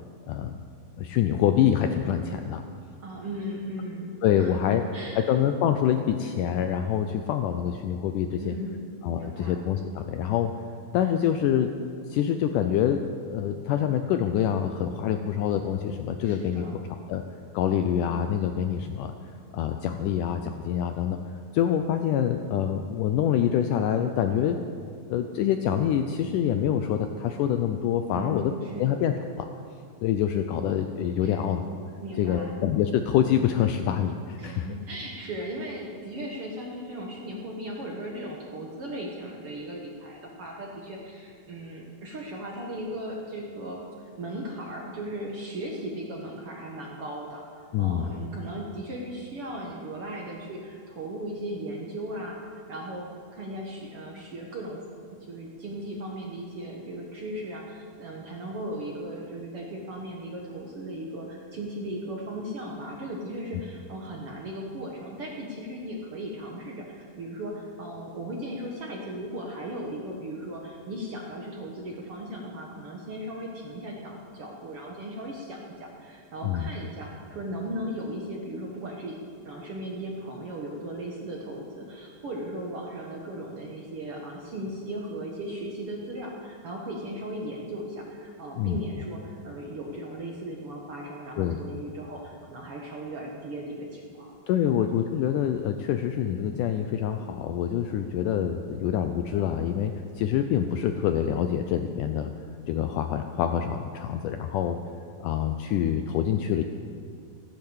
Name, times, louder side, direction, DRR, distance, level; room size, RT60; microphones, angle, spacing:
voice 1, 0.3-0.6 1.0-2.6 4.2-4.8 5.2-8.6 9.0-10.5 10.9-11.7 12.1-13.0 13.3-16.7 17.1-17.2 17.5-19.1 19.5-21.2 21.5-24.6 25.1-28.5 28.8-29.5 30.0-31.7 32.2-34.7 47.7-48.1 76.4-76.7 88.6-88.8 91.4-91.6 94.5-102.3 102.7-104.8 105.2-106.6, left 9 dB, 80° left, 7 dB, 1.9 m, -26 dB
voice 2, 3.0-5.3 8.4-9.6 16.2-16.8 28.1-28.9 31.2-31.4 32.0-32.6 34.4-54.8 55.1-79.2 79.4-94.3 94.7-94.9, right 1 dB, 55° right, -1 dB, 1.7 m, -37 dB
14.0 x 10.5 x 8.0 m, 2.2 s
omnidirectional pair, 4.2 m